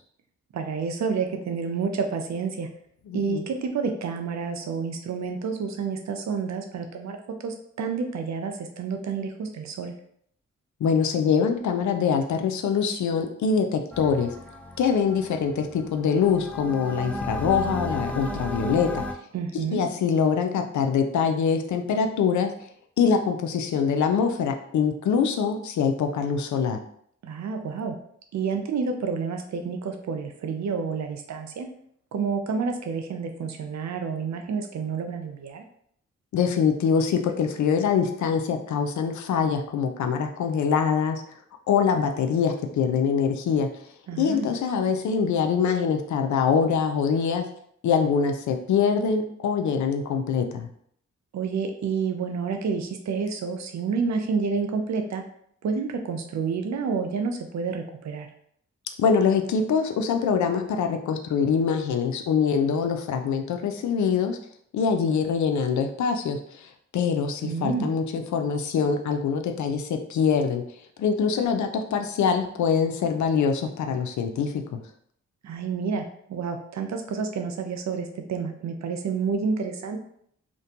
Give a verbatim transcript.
Para eso habría que tener mucha paciencia. ¿Y Ujú. qué tipo de cámaras o instrumentos usan estas sondas para tomar fotos tan detalladas estando tan lejos del Sol? Bueno, se llevan cámaras de alta resolución y detectores que ven diferentes tipos de luz, como la infrarroja o la ultravioleta, y Ujú. así logran captar detalles, temperaturas y la composición de la atmósfera, incluso si hay poca luz solar. Ah, wow. ¿Y han tenido problemas técnicos por el frío o la distancia? Como cámaras que dejen de funcionar o imágenes que no logran enviar. Definitivo, sí, porque el frío y la distancia causan fallas como cámaras congeladas o las baterías que pierden energía. Y Ah, entonces a veces enviar imágenes tarda horas o días y algunas se pierden o llegan incompletas. oye, y bueno, ahora que dijiste eso, si una imagen llega incompleta, ¿pueden reconstruirla o ya no se puede recuperar? Bueno, los equipos usan programas para reconstruir imágenes, uniendo los fragmentos recibidos y allí rellenando espacios. Pero si falta Mm. mucha información, algunos detalles se pierden. Pero incluso los datos parciales pueden ser valiosos para los científicos. Ay, mira, wow, tantas cosas que no sabía sobre este tema. Me parece muy interesante.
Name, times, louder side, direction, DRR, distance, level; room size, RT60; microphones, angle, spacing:
voice 1, 0.5-2.7 3.1-7.2 7.4-9.9 19.3-19.8 27.2-28.0 28.3-31.7 32.1-35.6 44.1-44.6 51.3-55.2 55.6-58.3 67.4-67.9 75.4-80.0, right 5 dB, 65° right, 5 dB, 0.5 m, -29 dB
voice 2, 3.1-3.5 10.8-14.3 14.8-19.0 19.7-22.5 23.0-26.8 36.3-41.2 41.7-43.7 44.2-47.4 47.8-50.7 59.0-64.4 64.7-70.6 71.0-74.8, left 6 dB, 70° left, 6 dB, 0.4 m, -24 dB
sound 1, 13.9-19.1, left 1 dB, 5° left, 0.3 m, -34 dB
2.5 x 2.1 x 2.8 m, 0.66 s
cardioid pair, 55°, 31 cm